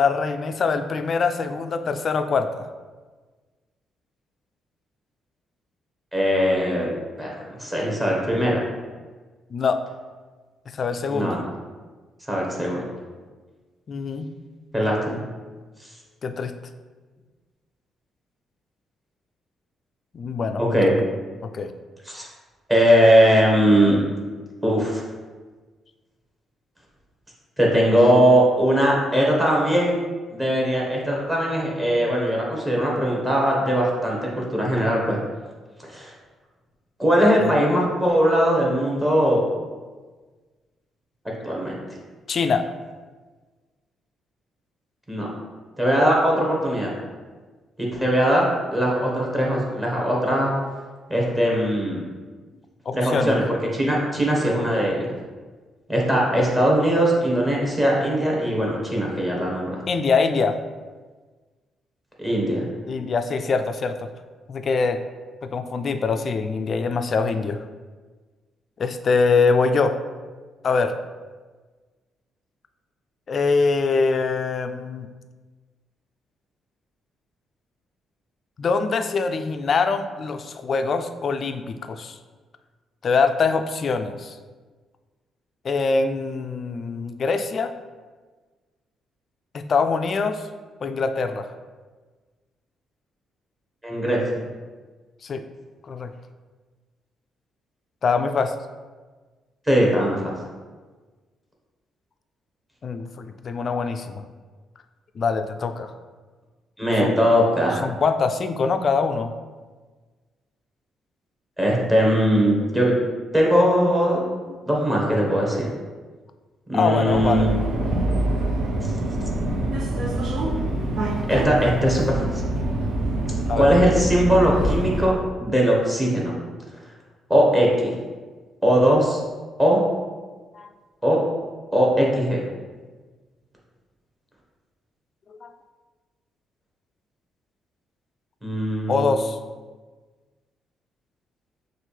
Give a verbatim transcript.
La reina Isabel primera, segunda, tercera o cuarta. Eh, aspetta, sei Isabel primera? No, Isabel segunda. No, Isabel segunda. Ujú. Qué lástima. Qué triste. Bueno, Ok. ok. Em, uf. Te tengo una. Esta también debería. Esta también es. Eh, bueno, yo la considero una pregunta de bastante cultura general, pues. ¿Cuál es el país Ok. más poblado del mundo actualmente? China. No. Te voy a dar otra oportunidad. Y te voy a dar las otras tres, op- las otras, este, mm, tres opciones, Opciones. porque China, China sí es una de ellas. Está Estados Unidos, Indonesia, India y bueno, China, que ya la nombraste. India, India. India. India, sí, cierto, cierto. Así que me confundí, pero sí, en India hay demasiados indios. Este, voy yo. A ver. Eh, ¿Dónde se originaron los Juegos Olímpicos? Te voy a dar tres opciones. ¿En Grecia, Estados Unidos o Inglaterra? En Grecia. Sí, correcto. Estaba muy fácil. Sí, está más fácil. Mm, fue- Tengo una buenísima. Dale, te toca. Me Son, toca. ¿son cuántas? Cinco, ¿no? Cada uno. Este, mm, yo tengo dos más que te puedo decir. Ah, bueno, vale. Mm, esta, esta es súper fácil. A ¿Cuál es el ver. símbolo químico del oxígeno? O X, o dos O o O X G. O dos. Mm,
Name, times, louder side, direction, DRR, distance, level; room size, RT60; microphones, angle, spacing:
voice 1, 0.0-2.6 9.5-9.8 10.7-11.4 13.9-14.3 16.2-16.5 20.1-20.9 21.4-21.7 37.4-37.5 42.3-42.7 52.9-53.4 59.9-60.5 62.9-64.1 64.5-65.0 65.4-67.6 68.8-70.0 70.6-70.9 73.3-75.1 78.6-82.2 83.0-84.4 85.6-87.7 89.5-90.4 90.8-91.5 95.2-95.4 95.9-96.1 98.0-98.5 102.8-104.2 105.2-105.9 107.0-107.1 107.8-109.3 114.5-114.6 116.7-117.5 123.5-123.7 130.5-130.7 135.4-135.5 138.9-139.4, left 4 dB, 50° left, 9 dB, 0.3 m, -23 dB
voice 2, 6.1-6.9 7.2-8.6 11.1-11.4 12.3-12.8 14.7-15.2 20.6-21.0 22.1-22.3 22.7-24.0 24.6-25.0 27.6-30.0 30.3-35.2 35.8-36.1 37.0-39.4 41.4-41.8 45.1-45.3 45.8-46.9 47.8-50.5 51.1-52.0 52.9-55.1 55.9-59.8 62.2-62.6 93.8-94.2 99.7-100.3 106.8-107.8 111.6-113.0 113.3-114.2 114.7-115.7 116.7-117.6 121.3-122.4 123.6-126.4 127.3-127.9 128.6-129.2 129.6-129.8 131.0-131.2 131.7-132.4 138.4-139.1, equal, 10° right, -3 dB, 1.3 m, -20 dB
Subway metro underground, 117.1-125.1, right 1 dB, 60° right, 0.6 m, -25 dB
6.0 x 2.4 x 3.3 m, 1.4 s
cardioid pair, 90°, 0 cm